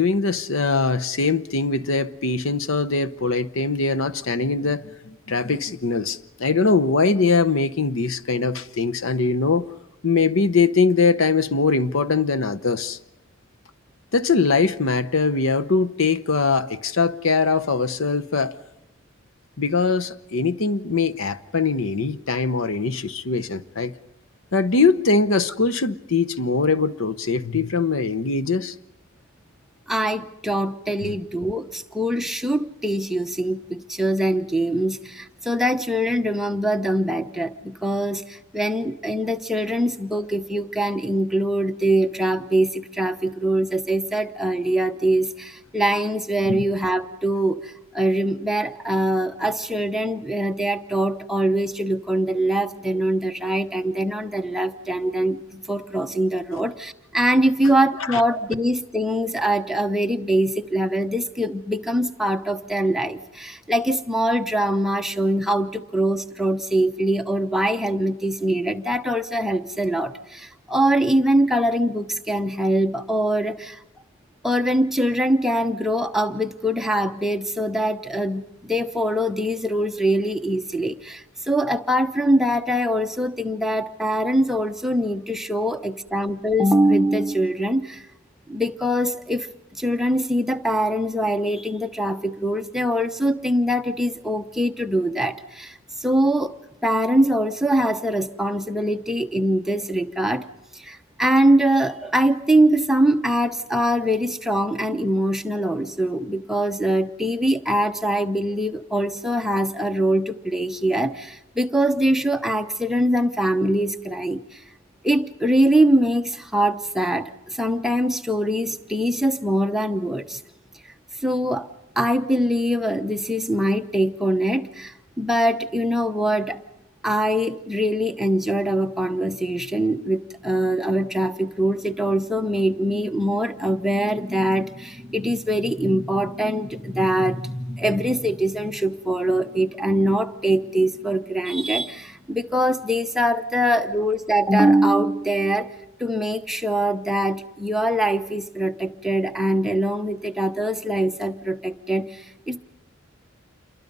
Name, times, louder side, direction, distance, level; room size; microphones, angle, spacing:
voice 1, 0.0-9.7 10.0-13.0 14.1-18.5 19.6-23.9 24.5-28.7 31.0-31.2 46.5-46.6 58.1-58.2, left 4 dB, 85° left, 0.9 m, -22 dB
voice 2, 29.9-73.8 74.4-88.0 88.5-89.5 89.8-96.5 96.8-100.4 100.7-114.4 115.0-120.4 121.2-121.7 122.0-126.6 127.0-145.7 146.0-152.6, right 1 dB, ahead, 0.9 m, -23 dB
28.5 x 23.0 x 5.5 m
head